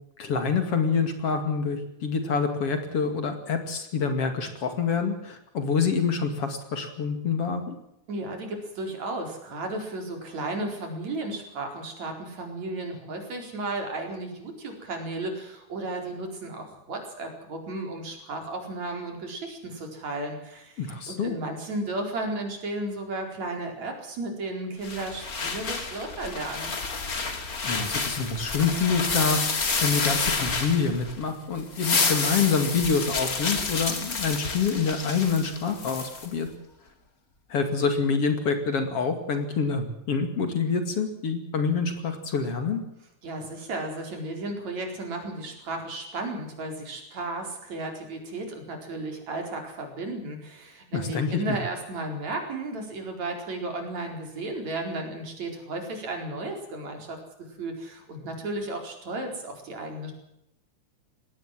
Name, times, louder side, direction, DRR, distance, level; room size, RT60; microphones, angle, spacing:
voice 1, 0.2-7.7 20.8-21.4 27.6-36.5 37.5-42.8 50.9-51.6, left 5 dB, 55° left, 7 dB, 3.3 m, -26 dB
voice 2, 8.1-26.7 43.2-57.2 57.6-60.1, right 2 dB, 70° right, 4 dB, 5.7 m, -34 dB
sound 1, 24.8-31.2 31.6-36.3, left 4 dB, 30° left, 2.4 m, -29 dB
20.0 x 17.5 x 7.7 m, 0.80 s
omnidirectional pair, 3.3 m